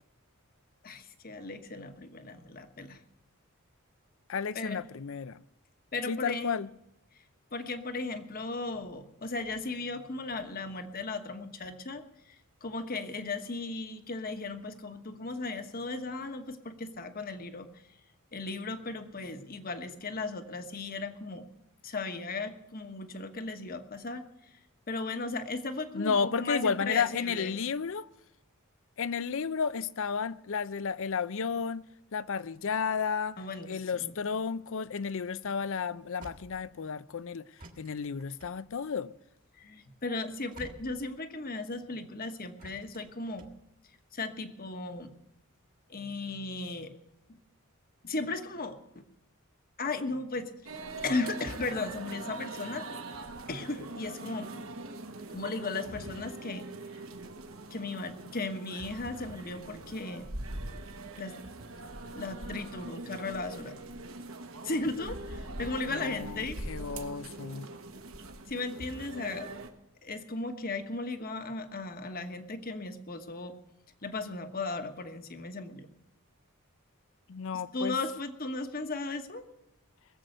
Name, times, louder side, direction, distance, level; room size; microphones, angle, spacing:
voice 1, 0.8-3.0 4.5-4.8 5.9-6.6 7.5-12.4 12.6-17.7 18.3-21.5 21.8-24.2 24.9-27.6 33.4-34.1 39.6-43.5 44.1-45.1 45.9-46.9 47.3-47.4 48.0-49.0 49.8-50.5 51.0-52.9 53.5-54.5 55.3-56.7 57.7-60.3 61.2-61.4 62.1-63.8 64.6-66.9 68.5-69.5 70.0-73.6 74.0-75.9 77.7-79.4, left 3 dB, 45° left, 1.2 m, -36 dB
voice 2, 4.3-5.4 6.1-6.7 25.9-28.1 29.0-31.8 32.1-33.4 33.7-37.4 37.8-39.1 66.0-67.7 77.3-78.0, left 6 dB, 65° left, 0.5 m, -32 dB
sound 1, 34.7-37.1 37.6-41.5 42.6-44.2 44.8-45.7, right 1 dB, 40° right, 1.7 m, -53 dB
sound 2, 50.7-69.7, right 2 dB, 70° right, 1.4 m, -42 dB
20.5 x 7.7 x 6.7 m
head